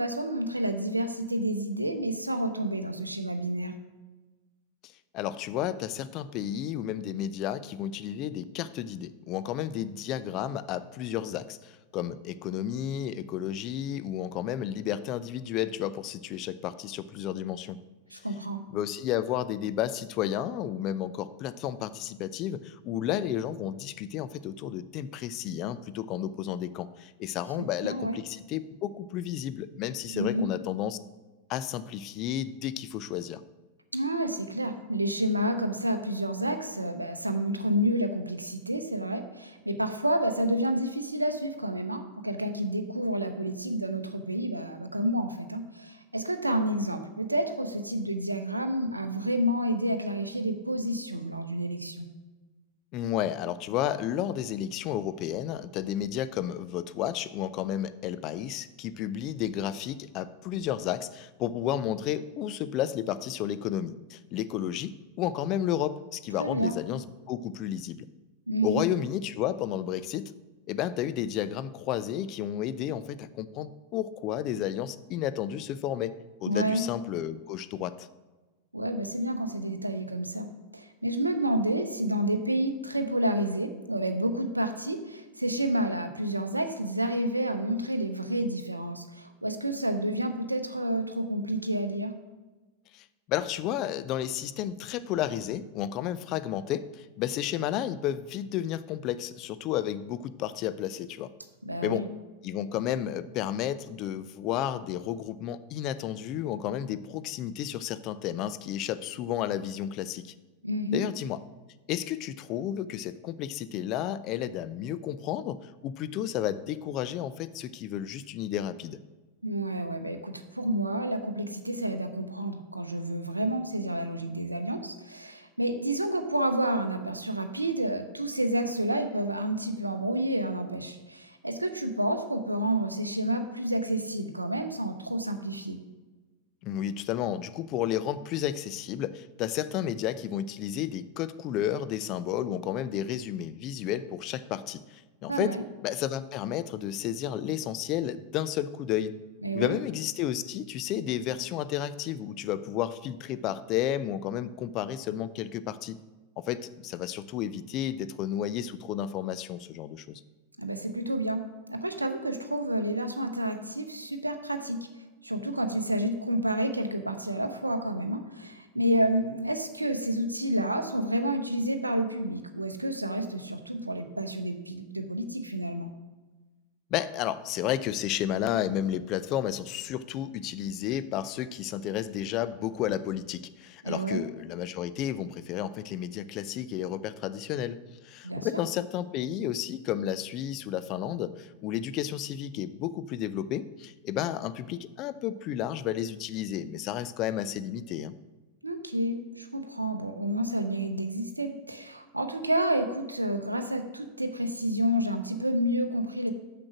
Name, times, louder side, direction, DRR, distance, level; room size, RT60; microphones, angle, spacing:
voice 1, 0.0-3.7 18.1-18.6 27.6-28.2 30.1-30.5 33.9-52.1 66.4-66.8 68.5-68.8 76.5-76.9 78.7-80.5 80.7-92.1 101.6-102.1 110.6-111.1 119.4-135.8 145.3-145.6 149.4-149.7 160.6-161.4 161.7-164.9 165.2-175.9 183.8-184.3 188.2-188.5 198.6-206.3, right 1 dB, 85° right, 8 dB, 0.5 m, -29 dB
voice 2, 4.8-17.8 18.7-31.0 31.5-33.4 52.9-68.1 68.6-70.3 70.7-76.1 76.4-78.1 92.9-101.3 101.8-102.1 102.4-110.3 110.9-111.4 111.9-119.0 136.6-149.2 149.5-156.0 156.4-160.2 176.9-187.8 188.0-198.1, left 11 dB, 40° left, 14 dB, 0.4 m, -32 dB
6.1 x 6.0 x 6.0 m, 1.2 s
figure-of-eight pair, 90°, 0 cm